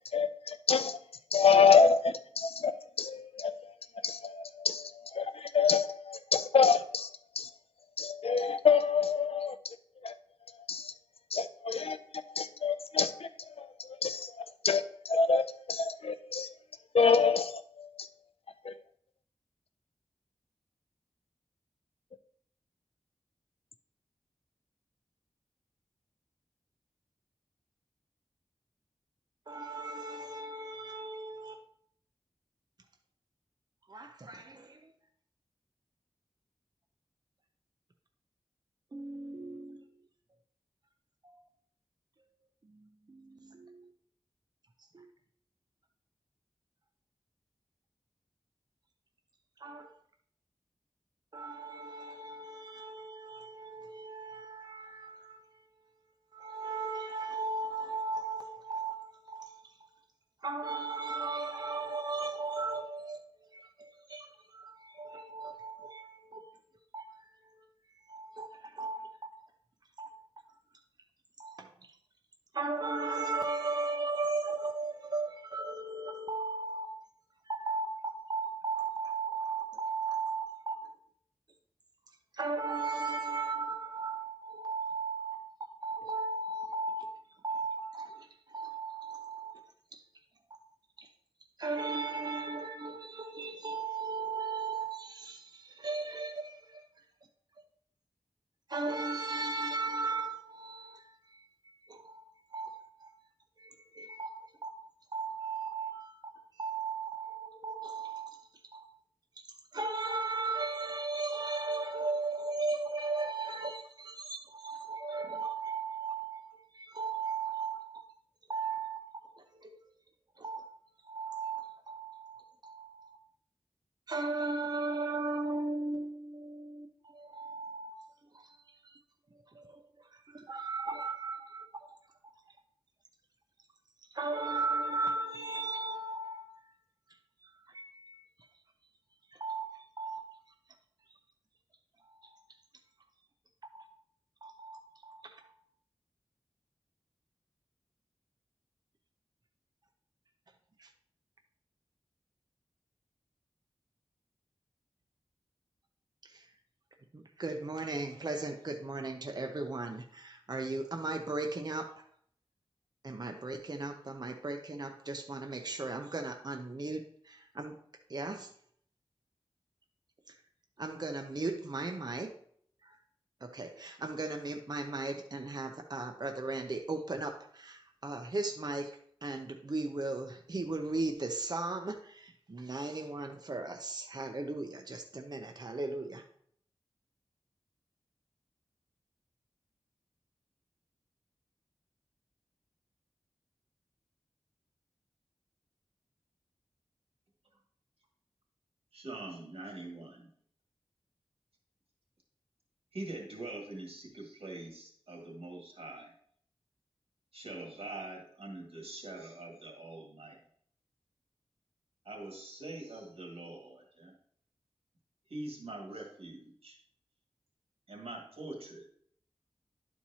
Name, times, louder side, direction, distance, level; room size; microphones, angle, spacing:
voice 1, 0.1-1.0 1.3-3.7 4.0-7.1 7.4-7.5 8.0-9.8 10.0-10.1 10.7-10.9 11.3-12.0 12.4-16.5 16.9-18.1 18.6-18.7, left 5 dB, 75° left, 0.4 m, -27 dB
voice 2, 29.5-31.6 33.9-34.9 38.9-39.8 41.2-41.4 42.7-43.9 44.9-45.1 49.6-49.9 51.3-55.4 56.3-59.5 60.4-66.5 66.9-67.4 68.1-69.0 70.0-70.1 71.4-71.7 72.5-76.9 77.5-77.9 78.3-80.7 82.3-85.4 85.8-87.1 87.4-89.5 89.9-90.0 91.0-91.1 91.6-97.0 98.7-101.0 101.3-101.5 101.9-103.1 103.6-104.3 104.6-104.7 105.1-106.2 106.6-108.3 108.7-108.8 109.7-118.0 118.5-119.0 119.4-119.8 120.4-120.6 121.0-123.2 124.1-128.0 128.3-128.5 128.8-129.0 129.5-129.8 130.3-131.9 134.1-136.4 137.7-138.3 139.3-139.6 140.0-140.2 142.0-142.4 143.7-143.8 144.4-145.6 150.8-150.9 156.2-156.5 157.1-162.0 163.0-167.8 168.1-168.5 170.8-172.3 172.8-172.9 173.4-186.2, right 3 dB, 45° right, 0.7 m, -37 dB
voice 3, 198.9-200.3 202.9-206.1 207.3-210.4 212.1-214.1 215.3-216.8 217.9-218.8, right 2 dB, 75° right, 2.0 m, -44 dB
11.0 x 4.5 x 2.8 m
wide cardioid pair, 70°, 10 cm